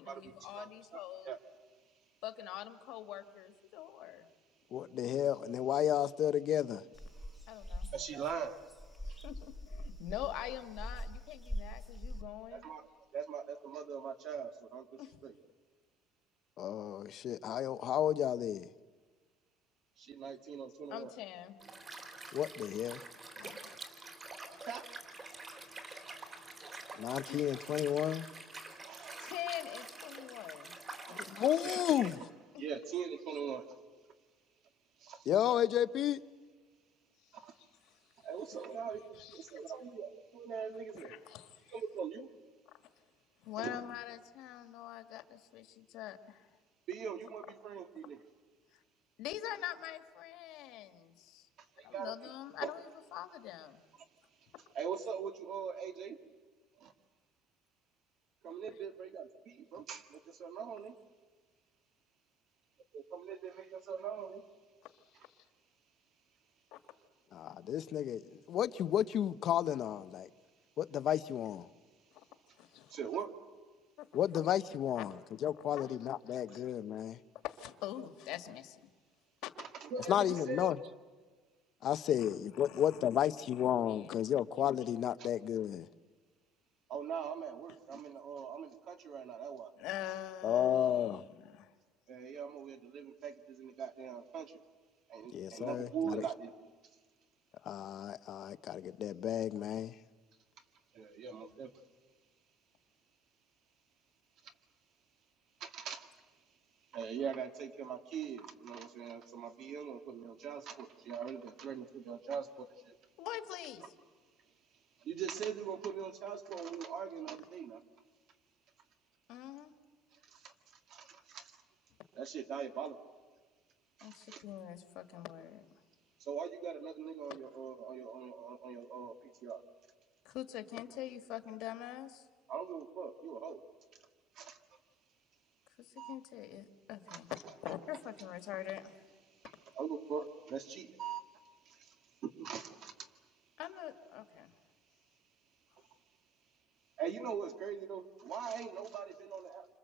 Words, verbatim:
Leave all these hoes, fucking all them co-workers. Sure. What the hell? And then why y'all still together? I don't know. Cause she lying. No, I am not. You can't be mad because you going. That's my, that's my, that's the mother of my child, so don't disrespect her. Oh shit! How how old y'all is? She nineteen or twenty-one. I'm ten. What the hell? nineteen and twenty-one. ten and twenty-one. Move. Yeah, ten and twenty-one. Yo, A J P. Hey, what's up, y'all? When I'm out of town, no, I got to switch it up. Bill, you want to be friends with these niggas? These are not my friends. I don't know them. I don't even follow them. Hey, what's up with you, uh, A J? Come in there, bro. You got to speak, bro. Make yourself known, nigga. Come in there, make yourself known, nigga. Ah, this nigga. What you what you calling on? Like, what device you on? Shit, what? What device you on? Cause your quality not that good, man. Oh, that's messy. It's not even no. I said, what what device you on? Cause your quality not that good. Oh no, I'm at work. I'm in the uh, I'm in the country right now. That's why. Uh, oh. Yeah, yeah, I'm over here delivering packages in the goddamn country. And, yes, sir. Alright, alright, gotta get that bag, man. Yeah, yeah, most definitely. Hey, yeah, I gotta take care of my kids, you know what I'm saying? So my B M gonna put me on child support. She already been threatening to put me on child support and shit. Boy, please. You just said you were gonna put me on child support when we were arguing the other day, now. Mm-hmm. That shit diabolical. I'm sick of hearing this fucking word. So why you got another nigga on your uh, on your on your on your uh, P T R? Kuta, can't tell you fucking dumbass. I don't give a fuck. You a hoe. Kuta can't tell you. Okay. You're fucking retarded. I don't give a fuck. That's cheating. I'm not. Okay. Hey, you know what's crazy though? Why ain't nobody been on the app?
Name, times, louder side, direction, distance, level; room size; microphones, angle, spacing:
voice 1, 0.0-1.3 2.2-4.3 7.5-7.9 9.0-12.7 15.0-15.2 20.9-21.6 23.4-23.7 27.3-27.4 29.2-30.8 32.5-32.6 37.9-38.0 39.2-39.6 40.9-41.7 43.4-46.5 48.7-48.8 49.2-51.5 51.8-53.8 64.8-65.5 66.7-66.8 72.1-72.2 72.6-73.0 74.0-74.1 75.0-75.1 75.7-76.0 76.3-76.6 77.4-78.9 79.4-79.5 82.2-83.3 83.6-84.0 89.8-91.7 113.2-113.9 119.3-119.7 124.0-125.7 130.3-132.3 135.8-138.9 143.6-144.5, left 13 dB, 70° left, 1.8 m, -45 dB
voice 2, 0.5-1.4 7.9-8.6 12.5-12.8 13.1-14.9 15.2-15.3 20.1-21.1 24.7-24.8 28.8-29.3 31.1-31.3 31.6-32.1 32.6-33.7 35.0-35.2 37.4-37.5 38.2-41.1 41.7-42.3 43.6-43.8 46.9-48.2 51.9-52.1 52.6-52.7 54.7-56.2 56.8-56.9 58.4-60.9 62.9-64.4 72.9-73.3 79.6-80.7 85.2-85.3 86.9-89.7 92.1-94.5 95.1-96.5 101.0-101.7 105.6-106.1 106.9-112.7 115.1-117.8 120.9-121.4 122.2-123.0 124.3-124.4 126.3-129.1 129.4-129.6 132.5-133.6 134.4-134.5 136.0-136.2 137.1-137.2 139.8-141.2 142.2-142.9 147.0-149.6, right 7 dB, 50° right, 2.0 m, -42 dB
voice 3, 4.7-6.8 16.6-18.7 22.3-23.0 27.0-28.3 31.1-32.2 35.3-36.2 67.3-70.3 70.8-71.7 74.1-75.2 75.4-77.2 80.1-80.8 81.8-85.9 90.4-91.3 95.3-96.2 97.6-99.9, left 10 dB, 45° left, 0.8 m, -32 dB
sound 1, 6.9-12.2, equal, ahead, 1.6 m, -43 dB
Liquid, 21.6-32.2, right 3 dB, 25° right, 3.5 m, -48 dB
28.5 x 26.0 x 7.9 m
cardioid pair, 145°, 0 cm